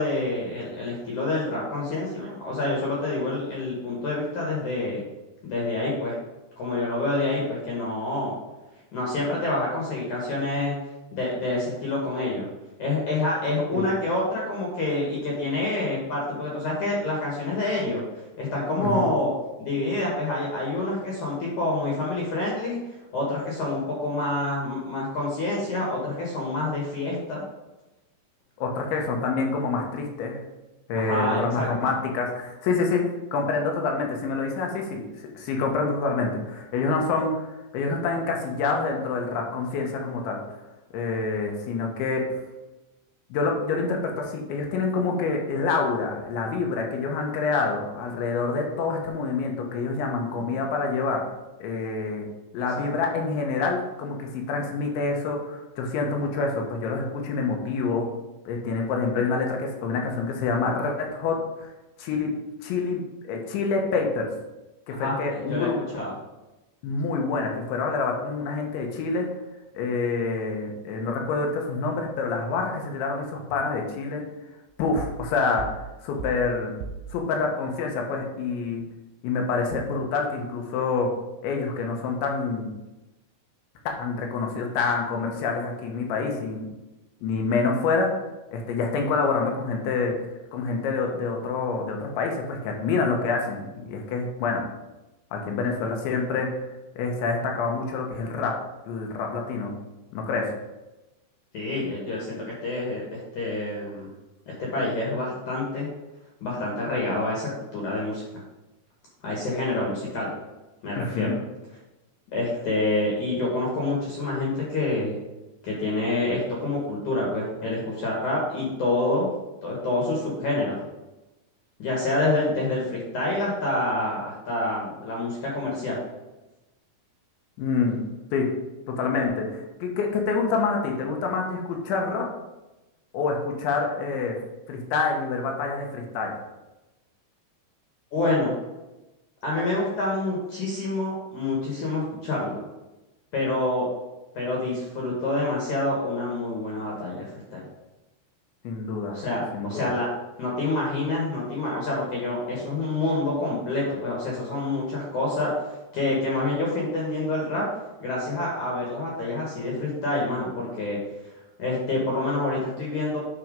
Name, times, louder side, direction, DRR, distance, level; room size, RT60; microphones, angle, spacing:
voice 1, 0.0-5.0 5.4-6.2 6.6-8.3 8.9-10.7 11.1-12.5 12.8-18.0 18.4-19.3 19.6-22.8 23.1-27.4 31.1-31.7 64.9-65.7 65.9-66.1 101.5-104.1 104.5-105.9 106.4-108.2 109.2-110.3 110.8-111.3 112.3-115.2 115.6-119.3 119.6-120.8 121.8-126.0 138.1-138.5 139.4-142.6 143.3-143.9 144.3-147.3 147.5-147.6 149.1-150.1 150.4-155.5 155.9-157.7 158.0-161.0 161.6-163.2, left 2 dB, 55° left, -3 dB, 2.3 m, -27 dB
voice 2, 28.6-30.4 30.9-33.0 33.3-35.1 35.3-40.4 40.9-42.2 43.3-51.3 51.6-52.3 52.5-58.1 58.5-61.7 62.0-62.3 62.6-63.0 63.3-64.3 64.9-65.8 66.8-69.3 69.7-74.2 74.8-76.7 77.1-78.8 79.2-81.1 81.4-82.7 84.0-86.7 87.2-88.1 88.5-90.1 90.5-94.6 95.3-96.6 97.0-98.5 98.9-99.7 100.1-100.5 111.0-111.3 127.6-128.0 128.3-128.5 128.9-132.3 133.1-134.4 134.7-136.3 148.6-149.2 149.5-149.9, left 4 dB, 85° left, 1 dB, 3.5 m, -27 dB
sound 1, 75.0-75.3 75.6-76.6 76.8-77.2, right 5 dB, 80° right, 2.8 m, -36 dB
9.2 x 4.2 x 5.1 m, 1.0 s
omnidirectional pair, 5.2 m